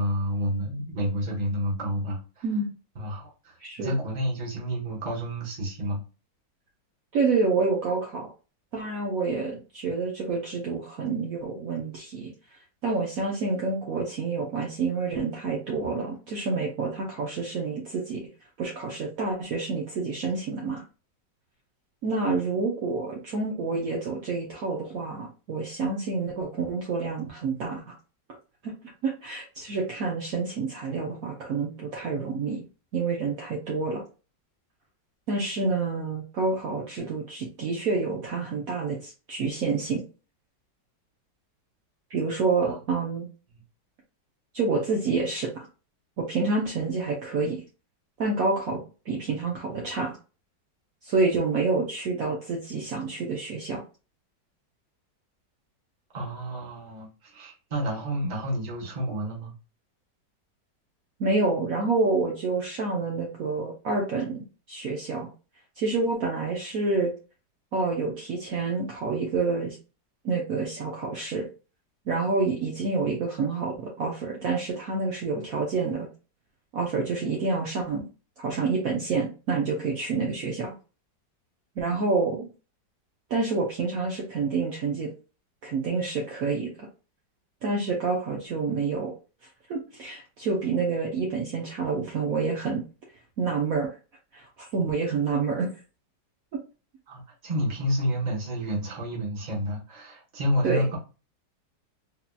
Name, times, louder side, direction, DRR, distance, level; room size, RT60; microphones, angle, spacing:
voice 1, 0.0-2.4 3.0-6.0 42.6-42.8 56.1-59.5 97.1-101.0, equal, 30° right, -2 dB, 1.0 m, -30 dB
voice 2, 3.6-3.9 7.1-8.3 8.7-12.3 12.8-18.2 18.6-20.8 22.0-27.8 28.6-28.7 29.0-32.7 32.9-34.0 35.3-40.0 42.1-43.3 44.5-45.7 46.2-47.6 48.2-50.2 51.0-53.8 61.2-65.3 65.8-67.1 67.7-69.8 70.2-71.5 72.1-76.1 76.7-78.1 78.4-80.7 81.8-82.5 83.3-85.1 85.6-86.9 87.6-89.1 89.7-92.8 93.4-93.9 94.3-95.7 100.6-100.9, right 4 dB, 60° right, -1 dB, 1.1 m, -28 dB
4.1 x 2.8 x 2.2 m, 0.33 s
omnidirectional pair, 1.9 m